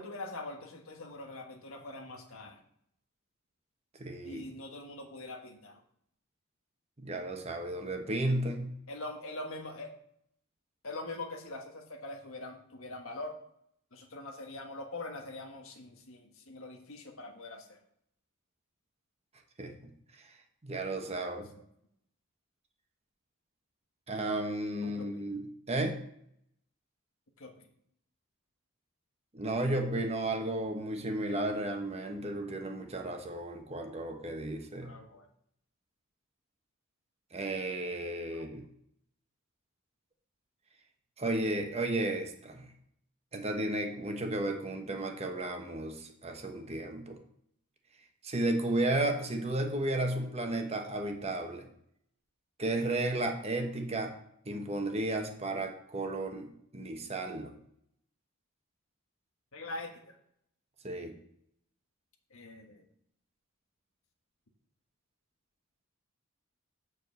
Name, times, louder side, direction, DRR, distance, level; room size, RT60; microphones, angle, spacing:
voice 1, 0.0-2.6 4.2-5.8 8.9-9.9 10.8-13.3 13.9-17.8 24.8-25.2 27.4-27.7 34.8-35.3 38.3-38.5 59.5-60.2 62.3-62.9, left 2 dB, 70° left, 4 dB, 1.4 m, -43 dB
voice 2, 4.0-4.4 7.0-8.7 19.6-19.7 20.1-20.3 20.6-21.5 24.1-25.4 25.7-26.0 29.3-34.9 37.3-38.6 41.2-42.7 43.3-47.2 48.2-51.7 52.6-54.1 54.4-57.5 60.8-61.1, right 1 dB, 30° right, 4 dB, 1.1 m, -33 dB
7.1 x 4.8 x 6.9 m, 0.70 s
head